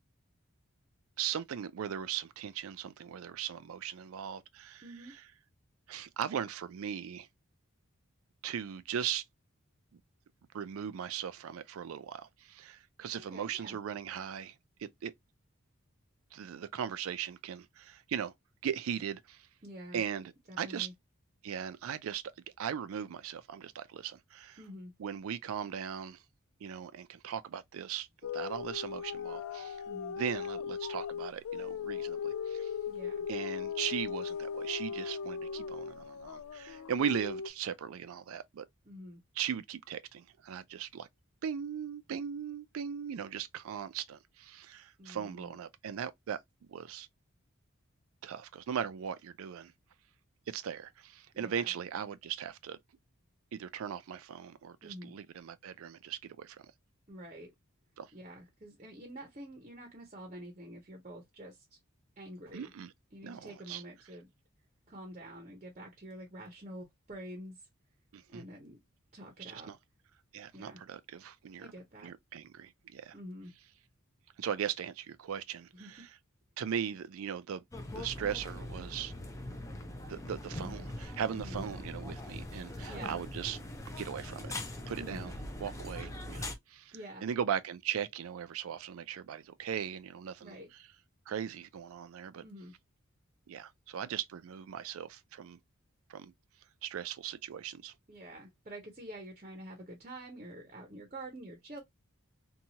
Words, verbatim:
Something that where there was some tension, something where there was some emotion involved. Mhm. I've learned for me to just remove myself from it for a little while. Because if Okay, emotions yeah. are running high, it it the, the conversation can, you know, get heated. Yeah, And I just, definitely. yeah, and I just, I remove myself. I'm just like, listen, Mhm. when we calm down, you know, and can talk about this without all this emotion involved, Mhm. then let, let's talk about it, you know, reasonably. Yeah. And she wasn't that way. She just wanted to keep on and on and on. And we lived separately and all that, but Mhm. she would keep texting, and I just like bing, bing, bing, you know, just constant phone Mhm. blowing up, and that that was tough because no matter what you're doing, it's there. And Yeah. eventually, I would just have to either turn off my phone or just Mhm. leave it in my bedroom and just get away from it. Right. So, Yeah, 'cause I mean, nothing you're not gonna solve anything if you're both just angry. mm-mm. You need to No, take a it's moment to calm down and get back to your, like, rational brains mhm. and then talk it It's just out. not, yeah, not Yeah, productive when I you're get when that. you're angry. Yeah. Mhm. And so, I guess to answer your question, to me, the, you know, the the stressor was the, the the phone, having the phone, you know, with me, and I Yeah. would just get away from it, put it Mhm. down, walk away, you know, Yeah. and then go back and check, you know, ever so often to make sure everybody's okay and you know nothing Right. crazy is going on there. But Mhm. yeah, so I just remove myself from from stressful situations. Yeah, but I could see, yeah, you're trying to have a good time, you're out in your garden, you're chill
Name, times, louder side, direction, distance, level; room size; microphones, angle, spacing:
voice 1, 1.2-5.2 5.9-7.3 8.4-9.2 10.5-14.5 14.8-15.1 16.3-18.3 18.6-19.5 19.9-20.9 21.4-22.2 22.6-24.6 25.0-26.2 26.6-29.8 30.1-32.7 33.3-38.6 39.4-41.1 41.4-46.4 46.7-47.1 48.2-49.7 50.5-52.8 53.5-56.7 58.0-58.1 62.5-62.9 63.2-63.8 68.1-68.5 69.4-69.8 70.3-71.7 72.0-73.1 74.4-76.1 76.6-77.6 78.0-79.1 80.1-83.6 83.9-84.5 84.9-85.3 85.6-87.0 87.2-90.8 91.3-92.4 93.5-95.6 96.1-96.3 96.8-97.9, right 8 dB, 80° right, 0.4 m, -38 dB
voice 2, 4.8-5.1 13.1-13.8 19.6-20.0 20.5-20.9 24.6-24.9 29.8-30.2 32.9-33.2 38.9-39.2 45.0-45.5 51.3-51.7 54.8-55.1 57.1-57.5 58.1-61.8 62.2-62.7 63.1-64.3 64.9-67.6 68.3-68.8 69.1-69.7 70.5-70.8 71.6-72.1 73.1-73.5 75.7-75.9 81.3-81.7 82.9-83.2 85.0-85.3 86.9-87.3 90.4-90.7 92.4-92.7 98.1-101.8, right 1 dB, 30° right, 0.6 m, -47 dB
sound 1, 28.2-37.5, left 6 dB, 80° left, 0.3 m, -38 dB
sound 2, 77.7-86.5, left 1 dB, 15° left, 0.4 m, -42 dB
2.8 x 2.3 x 2.7 m
head